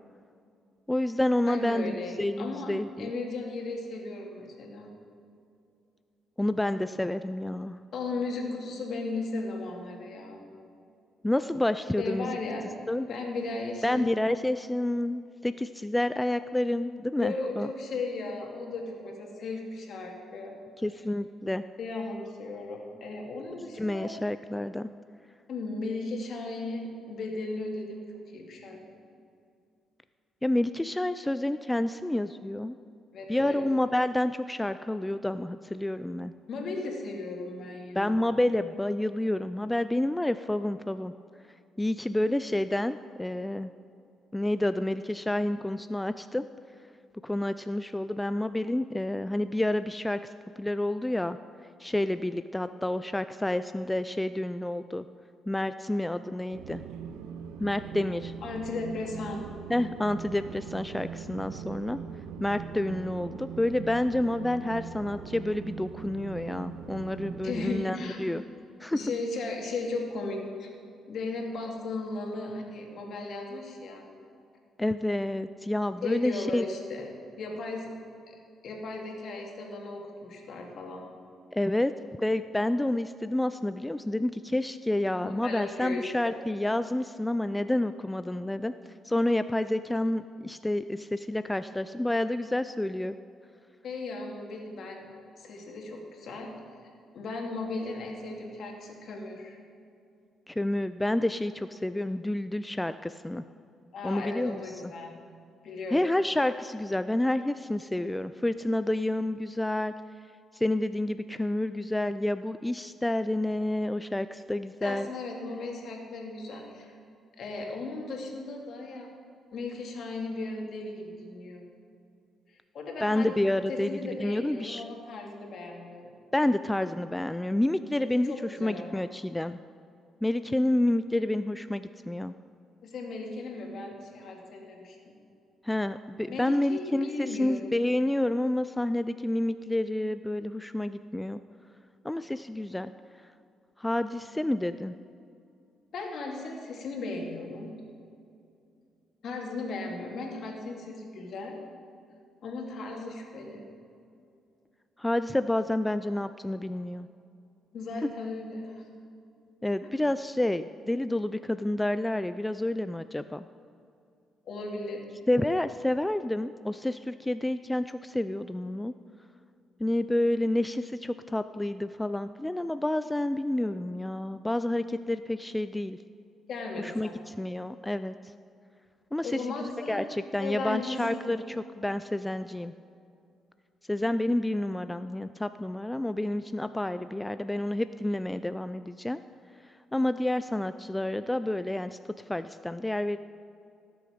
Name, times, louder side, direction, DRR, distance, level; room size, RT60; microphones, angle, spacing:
voice 1, 0.9-3.1 6.4-7.8 11.2-12.4 12.9-13.1 13.8-17.7 20.8-21.6 23.8-24.9 30.4-32.8 33.3-36.3 38.0-41.1 41.8-43.7 44.3-46.4 47.2-50.2 50.6-51.4 51.8-55.0 55.5-56.8 57.6-58.3 59.7-62.0 62.4-68.4 68.8-69.0 74.8-76.6 81.5-81.9 82.2-88.7 89.0-93.2 100.5-103.4 104.0-104.9 105.9-109.9 110.5-115.1 123.0-124.8 126.3-129.6 130.2-132.3 135.6-141.4 142.0-142.9 143.8-145.0 155.0-157.1 159.6-163.4 165.3-168.9 169.8-176.0 176.8-178.1 179.1-182.7 183.9-189.2 189.9-192.0 192.3-193.2, left 1 dB, 10° left, 11 dB, 0.3 m, -29 dB
voice 2, 1.5-2.7 3.0-4.9 7.9-10.4 12.0-12.7 13.1-14.1 17.2-20.6 21.8-24.1 25.5-28.0 28.3-28.8 33.1-33.6 36.5-38.2 58.4-59.4 67.4-68.2 68.9-70.7 71.1-74.0 76.0-77.1 77.4-77.9 78.3-78.4 78.6-81.1 85.2-86.4 93.8-95.1 95.4-96.5 97.1-99.6 103.9-105.1 105.6-106.1 114.8-116.9 117.4-119.1 119.5-121.7 122.7-123.3 123.7-126.1 128.1-129.0 132.8-135.1 136.3-137.7 145.9-147.7 149.2-151.6 152.4-153.6 157.7-158.8 159.8-159.9 164.5-165.0 176.5-177.1 179.2-180.1 180.4-181.3, left 3 dB, 65° left, 0 dB, 2.2 m, -36 dB
sound 1, 56.5-67.8, right 7 dB, 90° right, 0.6 m, -41 dB
18.5 x 6.9 x 5.0 m, 2.5 s
cardioid pair, 90°, 0 cm